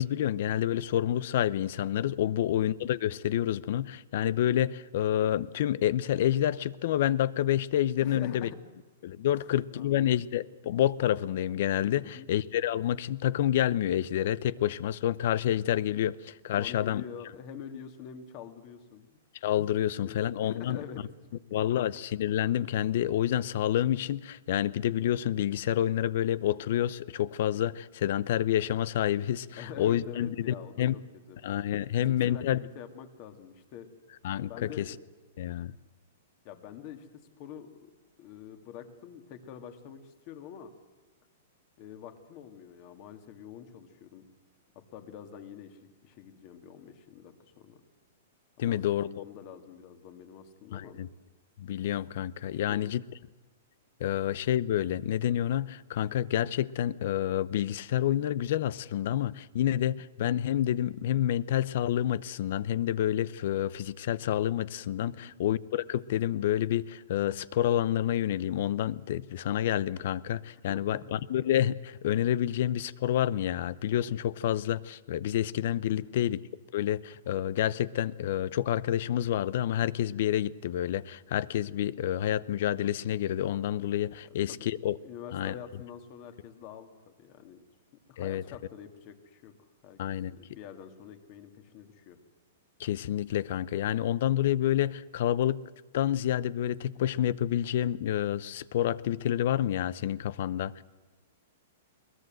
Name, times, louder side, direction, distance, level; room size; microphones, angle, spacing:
voice 1, 0.0-8.5 9.0-17.0 19.4-20.8 21.5-30.9 31.4-32.6 34.2-34.9 35.4-35.7 48.6-49.2 50.7-51.1 51.6-53.0 54.0-76.4 76.7-85.0 85.3-85.5 88.2-88.4 90.0-90.3 92.8-95.6 95.9-100.8, left 11 dB, 55° left, 0.7 m, -28 dB
voice 2, 8.0-8.6 9.3-9.5 9.7-10.1 11.9-12.3 16.6-19.2 19.8-21.0 21.3-21.4 29.6-31.0 31.3-31.4 31.9-33.9 34.5-35.0 36.4-37.9 38.2-40.7 41.8-44.3 44.9-47.8 48.6-51.0 52.7-52.9 65.0-65.3 70.7-71.0 75.9-76.3 84.5-84.7 85.0-86.9 87.2-87.6 88.1-89.5 89.8-92.2, left 8 dB, 40° left, 2.3 m, -46 dB
22.0 x 19.5 x 7.8 m
hypercardioid pair, 155°, 0 cm